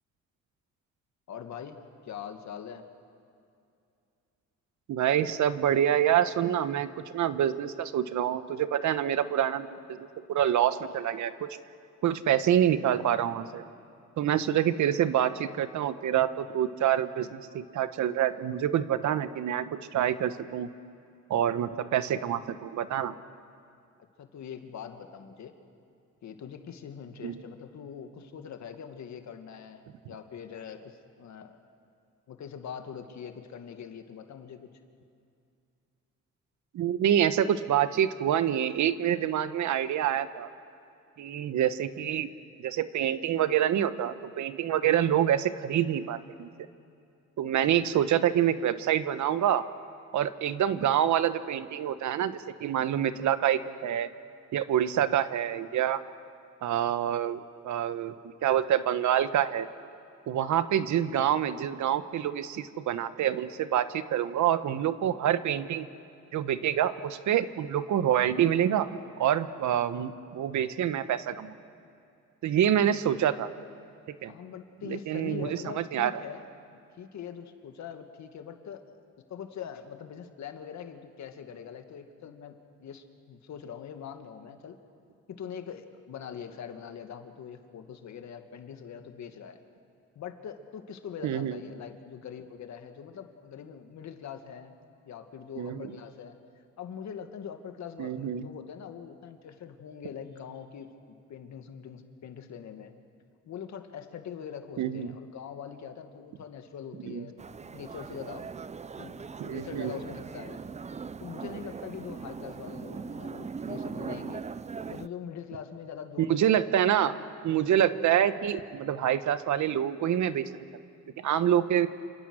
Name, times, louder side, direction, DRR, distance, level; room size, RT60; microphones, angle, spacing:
voice 1, 1.3-2.8 24.2-25.5 26.2-31.6 32.3-34.7 47.7-47.9 74.3-76.4 77.0-78.8 79.3-84.8 85.3-89.6 90.2-94.8 95.1-96.4 96.8-100.9 101.3-102.9 103.5-107.3 107.7-108.5 109.0-110.6 111.2-114.5 114.9-116.7, left 7 dB, 65° left, 6 dB, 2.1 m, -43 dB
voice 2, 4.9-11.5 12.0-13.6 14.2-20.7 21.3-23.1 27.2-27.4 36.7-40.5 41.2-42.3 42.6-46.5 47.4-49.6 50.1-54.1 54.5-56.0 56.6-59.7 60.3-65.9 66.3-68.9 69.2-71.5 72.4-73.5 74.2-74.3 74.8-76.2 91.2-91.6 95.6-95.9 98.0-98.5 104.8-105.1 107.1-107.2 109.4-110.0 116.2-117.1 117.4-120.5 121.2-121.9, right 10 dB, 70° right, 12 dB, 1.1 m, -26 dB
sound 1, 107.4-115.1, right 5 dB, 25° right, 0.5 m, -40 dB
28.0 x 26.5 x 6.3 m, 2.5 s
cardioid pair, 90°, 30 cm